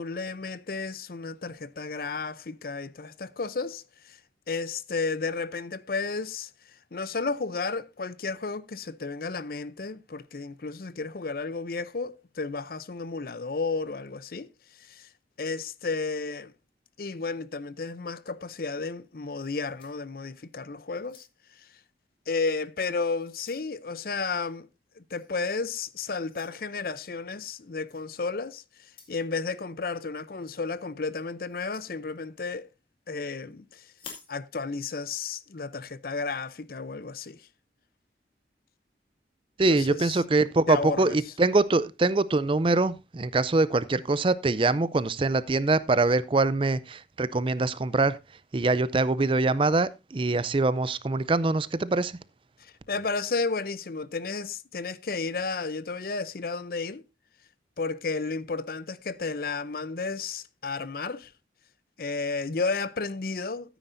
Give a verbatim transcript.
le metes una tarjeta gráfica y todas estas cosas, este, de repente puedes no solo jugar cualquier juego que se te venga a la mente, porque incluso si quieres jugar algo viejo, te bajas un emulador o algo así. Este, y bueno, y también tienes más capacidad de modiar, ¿no? De modificar los juegos. Eh, pero sí, o sea, te puedes saltar generaciones de consolas y en vez de comprarte una consola completamente nueva, simplemente eh, actualizas la tarjeta gráfica o algo así. Sí, yo pienso Entonces, que ir poco te a poco y ahorras. tengo tu, tengo tu número. En caso de cualquier cosa, te llamo cuando esté en la tienda para ver cuál me recomiendas comprar y ya yo te hago videollamada y así vamos comunicándonos. ¿Qué te parece? Me parece buenísimo. Tienes, tienes que ir a, yo te voy a decir a dónde ir, porque lo importante es que te la mandes a armar. Eh, yo he aprendido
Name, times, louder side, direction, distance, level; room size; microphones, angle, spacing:
voice 1, 0.0-4.2 4.5-6.5 6.9-14.5 14.8-15.1 15.4-16.5 17.0-21.3 21.6-21.7 22.3-24.7 25.0-32.7 33.1-33.9 34.3-37.5 39.7-40.2 40.7-41.3 52.6-57.0 57.8-61.3 62.0-63.8, left 4 dB, 55° left, 0.6 m, -33 dB
sound 1, 19.4-20.5 21.0-21.6 22.4-22.6 23.0-23.7 25.1-25.3 26.2-26.6 27.9-28.1 28.8-29.2 31.5-31.9 33.9-34.4, left 5 dB, 30° left, 2.1 m, -50 dB
voice 2, 39.6-48.2 48.5-52.1, right 3 dB, 30° right, 0.5 m, -24 dB
13.5 x 9.1 x 2.6 m
head